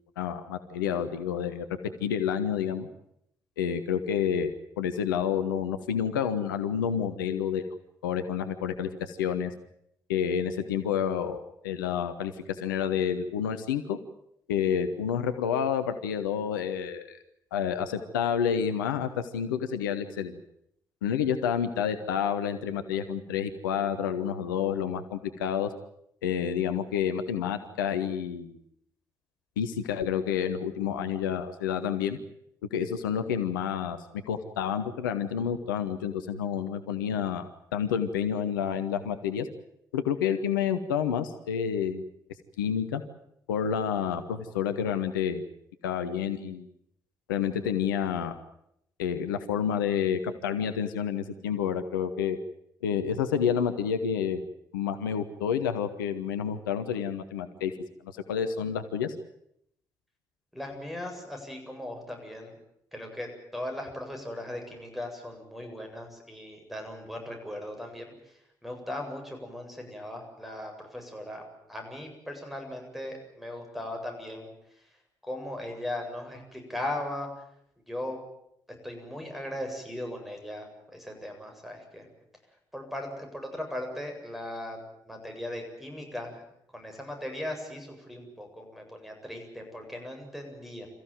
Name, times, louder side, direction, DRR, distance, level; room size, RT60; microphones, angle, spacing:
voice 1, 0.2-1.6 2.0-2.9 3.6-7.6 8.0-9.5 10.1-14.0 14.5-17.2 17.5-20.4 21.0-25.7 26.2-28.6 29.6-32.2 32.7-34.0 34.3-39.5 39.9-42.0 42.6-43.0 43.5-45.4 45.8-46.7 47.3-48.4 49.0-52.4 52.8-54.4 54.7-57.7 58.3-59.1, left 8 dB, 75° left, 9 dB, 1.0 m, -29 dB
voice 2, 60.5-62.5 62.9-68.1 68.6-71.4 71.7-74.5 75.2-77.4 77.9-78.2 78.8-82.1 82.7-84.8 85.1-86.4 86.7-90.9, left 1 dB, ahead, 3 dB, 7.9 m, -38 dB
27.5 x 15.0 x 9.3 m, 0.76 s
figure-of-eight pair, 40°, 11 cm